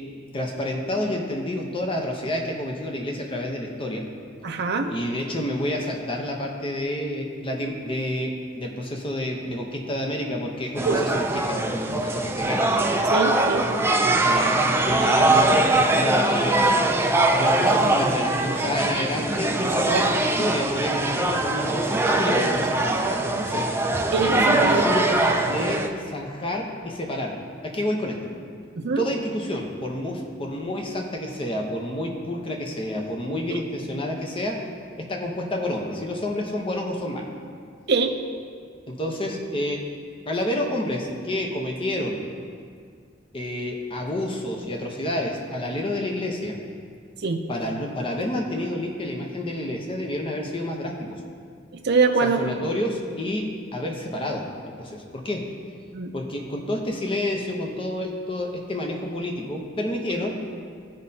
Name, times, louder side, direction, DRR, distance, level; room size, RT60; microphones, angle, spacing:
voice 1, 0.3-4.0 4.9-12.7 14.2-16.6 17.3-23.7 24.5-27.3 27.6-28.2 29.0-34.6 35.0-37.3 38.9-39.8 40.3-42.2 43.3-46.6 47.5-51.2 52.2-53.4 53.7-54.4 54.8-55.4 56.1-60.4, left 1 dB, 30° left, 1 dB, 0.9 m, -29 dB
voice 2, 4.4-4.9 10.9-11.0 13.1-13.7 19.9-20.0 24.1-24.9 28.8-29.0 37.9-38.1 47.2-47.4 51.8-52.5 55.9-56.1, right 4 dB, 60° right, 4 dB, 0.6 m, -23 dB
sound 1, 10.8-25.9, right 2 dB, 10° right, 0.4 m, -22 dB
15.5 x 5.2 x 2.8 m, 2.1 s
head